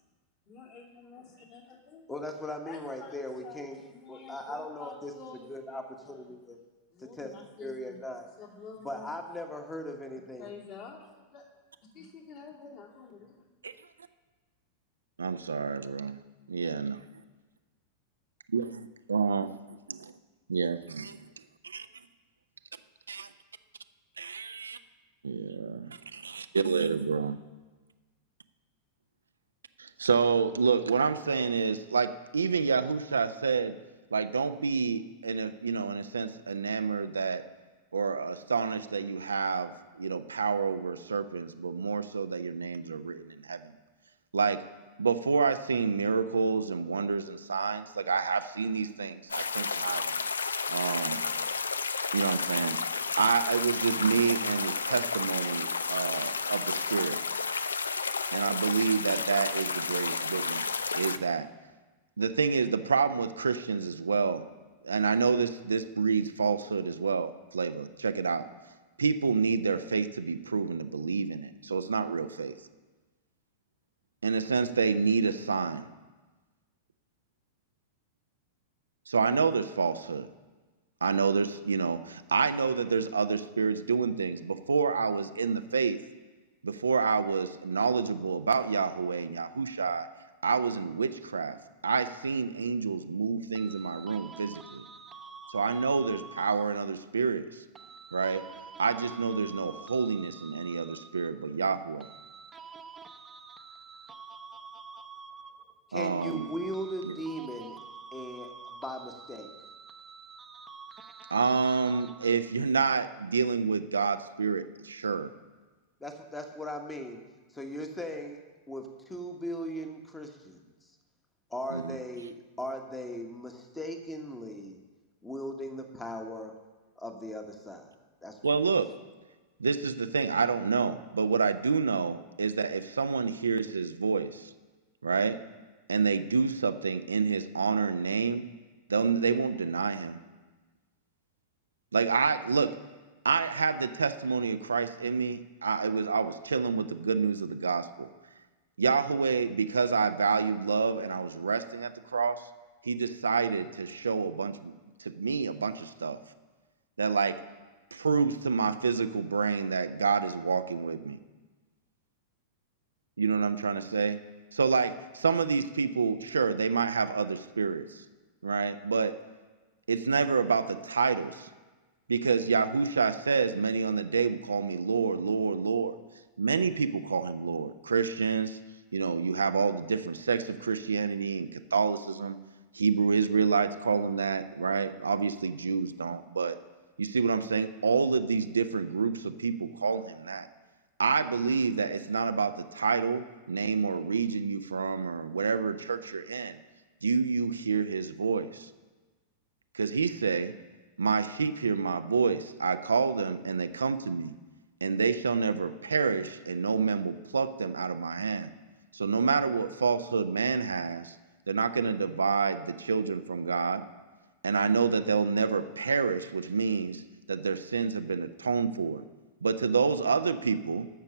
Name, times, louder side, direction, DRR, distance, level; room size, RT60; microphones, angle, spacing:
voice 1, 0.5-2.0 2.6-6.3 6.9-8.0 8.4-9.1 10.4-11.5 11.9-13.4, left 5 dB, 45° left, -2 dB, 2.6 m, -49 dB
voice 2, 2.1-3.8 4.1-6.6 7.0-7.3 7.6-8.3 8.8-10.5 105.9-107.8 108.1-109.5 116.0-117.2 117.5-118.4 118.7-120.6 121.5-124.8 125.2-126.5 127.0-127.9 128.2-128.5, equal, 10° left, 5 dB, 1.2 m, -38 dB
voice 3, 15.2-16.2 16.5-17.0 18.5-18.7 19.1-19.5 19.9-20.1 20.5-20.8 21.6-21.9 23.1-23.2 24.2-24.8 25.2-27.4 29.8-33.8 34.1-37.4 37.9-39.7 40.0-43.7 44.3-44.6 45.0-50.2 50.7-51.2 52.1-52.8 53.2-57.2 58.3-61.5 62.2-64.4 64.8-68.5 69.0-72.5 74.2-75.9 79.1-80.3 81.0-86.0 86.6-90.1 90.4-91.6 91.8-94.8 95.5-97.6 98.1-98.4 98.8-102.1 105.9-106.5 107.0-107.1 111.3-115.3 121.7-122.0 128.4-128.9 129.6-134.5 135.0-135.4 135.9-138.4 138.9-140.2 141.9-142.7 143.2-148.1 148.8-152.5 152.8-154.7 155.0-156.2 157.0-157.4 157.9-161.2 163.2-164.2 164.5-168.0 168.4-169.1 169.9-171.5 172.1-175.9 176.4-178.6 178.9-182.4 182.7-186.6 187.0-190.5 191.0-196.6 197.0-198.7 199.7-200.5 201.0-204.4 204.8-208.5 208.9-211.2 211.5-213.8 214.4-217.0 217.3-219.0 219.4-220.9, right 5 dB, 75° right, 11 dB, 0.5 m, -28 dB
sound 1, 49.3-61.2, left 4 dB, 75° left, 0.4 m, -32 dB
sound 2, 93.5-96.9 97.7-101.5 102.0-105.9 106.2-112.5, right 5 dB, 20° right, 0.7 m, -48 dB
12.0 x 6.5 x 7.0 m, 1.3 s
figure-of-eight pair, 90°, 0 cm